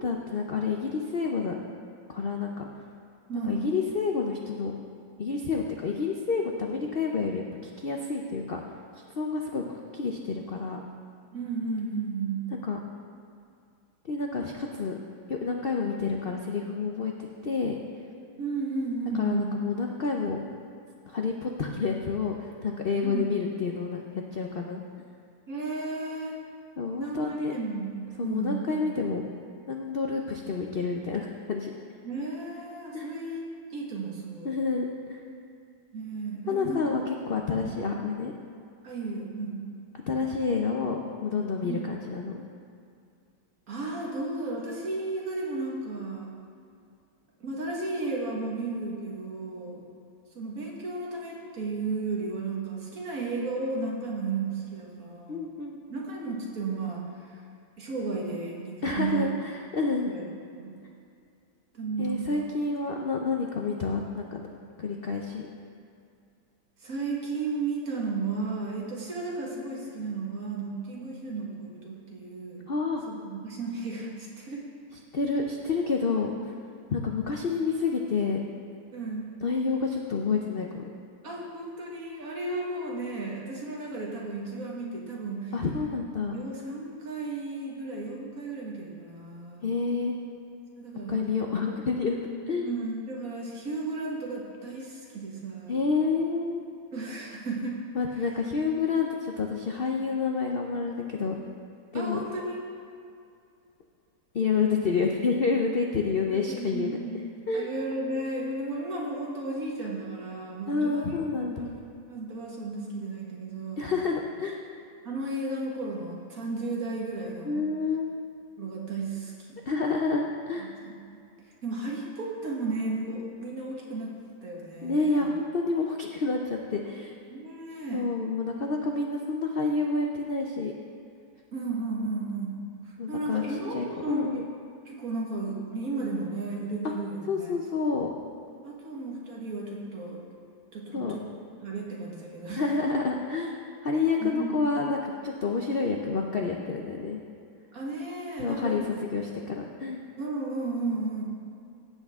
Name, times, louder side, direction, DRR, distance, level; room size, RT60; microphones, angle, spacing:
voice 1, 0.0-1.5 2.1-2.7 3.4-4.7 5.2-8.6 9.2-10.8 12.5-12.8 14.0-15.0 15.3-17.8 19.1-20.4 21.1-24.8 26.8-27.5 28.2-29.2 29.7-31.7 32.9-33.1 34.4-35.2 36.5-38.3 40.1-42.5 55.3-55.8 58.8-60.1 62.0-64.5 64.8-65.5 72.7-73.0 75.1-76.3 76.9-78.4 79.4-80.8 85.5-86.4 89.6-90.1 91.1-92.2 92.5-92.7 95.7-96.7 97.9-101.4 101.9-102.2 104.3-107.0 107.5-107.7 110.7-111.7 113.8-114.6 117.4-118.1 119.7-120.7 124.8-127.1 127.9-130.7 133.0-133.4 133.7-134.4 137.3-138.1 140.9-141.2 142.5-143.5 143.8-147.2 148.4-148.8 149.1-150.0, left 4 dB, 60° left, 1 dB, 0.6 m, -29 dB
voice 2, 3.3-3.7 11.3-12.5 18.4-19.6 23.0-23.3 25.5-26.4 27.0-28.7 32.0-33.4 33.7-34.5 35.9-37.0 37.6-37.8 38.8-39.6 41.6-41.9 43.7-46.3 47.4-49.8 50.4-55.5 55.9-57.0 57.3-57.4 57.8-59.3 60.1-60.2 60.5-60.7 61.7-62.4 66.8-72.6 73.1-74.7 76.1-76.2 78.9-79.3 81.2-85.5 86.3-89.7 90.8-91.2 92.6-96.0 96.9-97.8 98.2-98.3 101.9-102.6 106.3-107.2 107.5-111.2 111.5-111.8 112.1-113.8 115.0-117.7 118.6-119.6 120.6-120.9 121.6-124.1 124.4-125.3 127.3-128.0 131.5-134.4 134.9-137.6 138.6-140.2 140.7-141.2 141.6-142.8 144.2-144.6 147.7-148.8 150.2-151.2, right 3 dB, 55° right, -3 dB, 2.0 m, -34 dB
16.0 x 8.1 x 3.6 m, 2.4 s
omnidirectional pair, 1.9 m